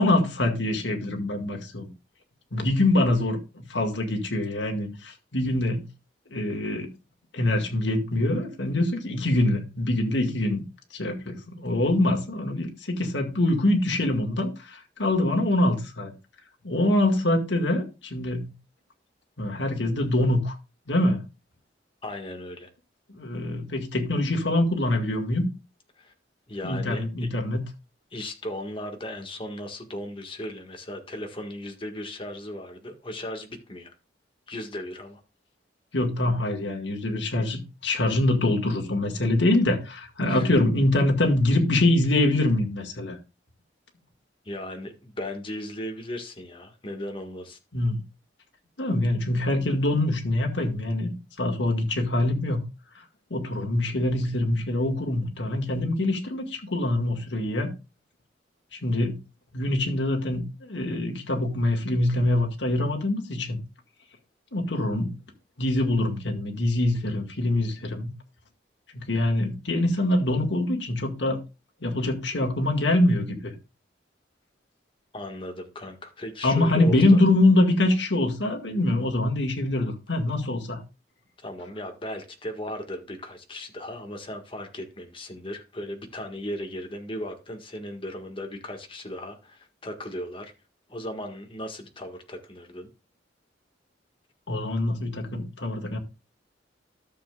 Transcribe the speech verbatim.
on altı saat yaşayabilirim ben maksimum. Bir gün bana zor fazla geçiyor yani. Bir günde e, enerjim yetmiyor. Sen diyorsun ki iki günde. Bir günde iki gün şey yapacaksın. O olmaz. Onu bir sekiz saat bir uykuyu düşelim ondan. Kaldı bana on altı saat. on altı saatte de şimdi herkes de donuk. Değil mi? Aynen öyle. Ee, peki teknolojiyi falan kullanabiliyor muyum? Yani İnternet, internet. işte onlar da en son nasıl donduysa öyle. Mesela telefonun yüzde bir şarjı vardı. O şarj bitmiyor. Yüzde bir ama. Yok tamam hayır yani yüzde bir şarj, şarjını da doldururuz o mesele değil de. Hani atıyorum internetten girip bir şey izleyebilir miyim mesela? Yani bence izleyebilirsin ya. Neden olmasın? Hı. Tamam yani çünkü herkes donmuş. Ne yapayım yani sağa sola gidecek halim yok. Otururum bir şeyler izlerim bir şeyler okurum muhtemelen. Kendimi geliştirmek için kullanırım o süreyi ya. Şimdi gün içinde zaten e, kitap okumaya, film izlemeye vakit ayıramadığımız için otururum, dizi bulurum kendime, dizi izlerim, film izlerim. Çünkü yani diğer insanlar donuk olduğu için çok da yapılacak bir şey aklıma gelmiyor gibi. Anladım kanka. Peki Ama şöyle hani benim oldu. durumumda birkaç kişi olsa bilmiyorum o zaman değişebilir durum. Ha, nasıl olsa. Tamam ya, belki de vardır birkaç kişi daha ama sen fark etmemişsindir. Böyle bir tane yere girdin, bir baktın senin durumunda birkaç kişi daha takılıyorlar. O zaman nasıl bir tavır takınırdın? O zaman nasıl bir takım tavır takın?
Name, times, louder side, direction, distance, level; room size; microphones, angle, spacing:
voice 1, 0.0-1.9 2.5-5.9 6.3-6.9 7.3-10.6 10.9-16.1 16.6-18.5 19.4-20.6 20.9-21.2 23.1-25.5 26.6-27.6 35.9-43.2 47.7-48.0 48.8-52.6 53.0-53.1 53.3-57.7 58.7-59.2 59.5-63.6 64.5-65.2 65.6-68.1 69.1-71.4 71.8-73.5 76.4-80.8 94.5-96.0, left 1 dB, 80° left, 2.1 m, -24 dB
voice 2, 22.0-22.7 26.0-26.1 26.5-27.3 28.1-33.9 34.5-35.2 40.3-40.5 44.4-47.6 75.1-77.2 81.4-90.5 90.9-92.9, left 1 dB, 30° left, 1.7 m, -36 dB
13.0 x 7.2 x 2.4 m
head